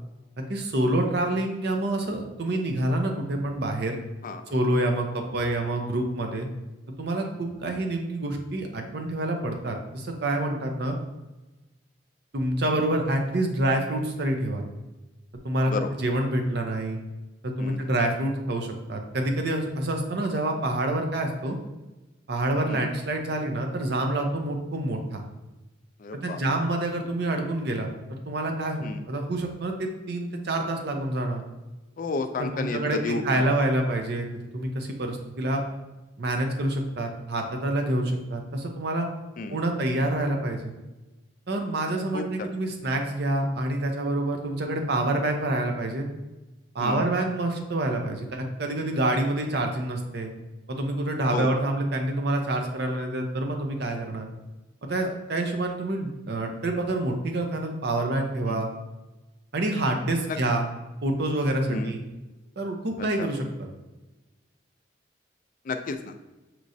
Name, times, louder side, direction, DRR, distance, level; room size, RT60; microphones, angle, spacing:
voice 1, 0.4-4.0 4.5-6.5 7.0-10.9 12.3-14.6 15.4-15.7 16.0-17.0 17.4-21.6 22.3-25.2 26.1-31.4 32.5-34.3 34.5-35.6 36.2-39.1 39.5-40.7 41.5-46.1 46.7-50.3 50.7-54.3 54.8-58.7 59.5-60.7 61.0-62.0 62.6-63.4, right 1 dB, 60° right, 3 dB, 0.7 m, -27 dB
voice 2, 17.6-17.9 22.7-22.9 26.0-26.4 28.8-29.0 32.0-33.4 39.4-39.6 42.1-42.5 46.8-47.1 51.3-51.6 55.0-55.2 58.5-58.6 60.3-60.4 61.7-61.9 63.2-63.3 65.6-66.2, left 3 dB, 45° left, 7 dB, 0.4 m, -32 dB
6.2 x 3.0 x 2.7 m, 1.1 s
head